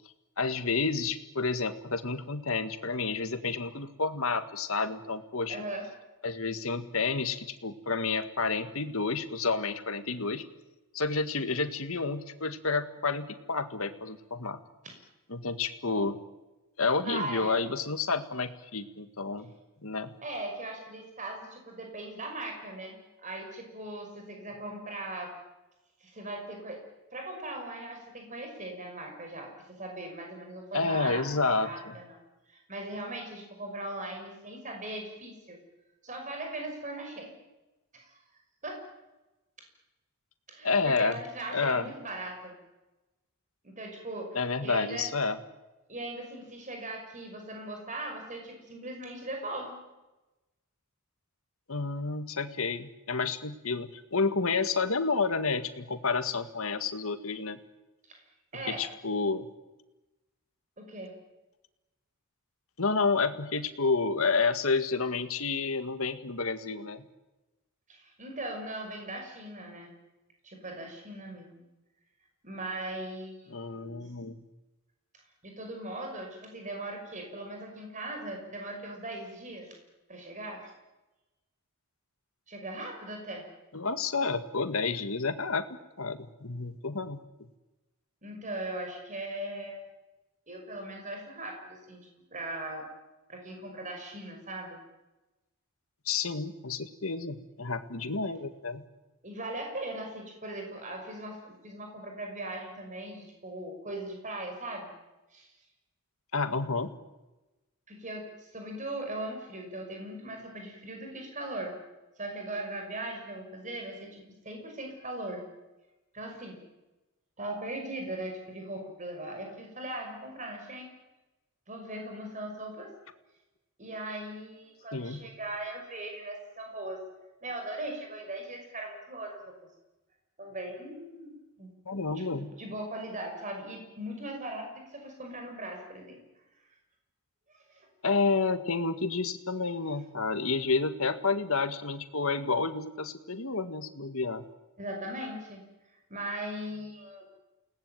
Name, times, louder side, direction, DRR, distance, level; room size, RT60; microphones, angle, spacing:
voice 1, 0.4-5.6 6.2-10.4 10.9-14.6 15.3-16.2 16.8-19.5 19.8-20.1 30.7-32.0 40.6-41.2 41.5-41.9 44.3-45.4 51.7-57.6 58.5-59.5 62.8-67.0 73.5-74.5 83.7-85.7 86.0-87.2 96.1-98.8 106.3-106.9 124.9-125.2 131.9-132.5 138.0-144.5, left 4 dB, 70° left, 9 dB, 2.0 m, -30 dB
voice 2, 5.5-5.9 17.1-17.6 20.2-23.0 23.2-25.3 26.0-26.8 27.1-29.5 29.8-31.2 31.6-32.2 32.5-35.6 36.0-37.3 37.9-38.1 38.6-38.8 40.5-42.5 43.6-45.1 45.9-49.8 58.1-58.2 58.5-58.8 60.8-61.1 67.9-69.9 70.4-71.6 72.4-74.0 75.4-79.7 80.1-80.7 82.5-83.5 88.2-89.8 90.5-92.0 92.3-92.9 93.3-94.8 99.2-104.9 105.3-105.5 107.9-111.7 112.2-115.4 116.1-116.6 117.4-120.9 121.7-122.9 123.8-127.0 127.4-129.5 130.4-131.3 131.6-131.7 132.3-136.2 137.5-137.9 144.8-145.6 145.9-147.3, right 1 dB, 35° right, 2 dB, 5.8 m, -39 dB
29.0 x 19.0 x 9.3 m, 1.1 s
head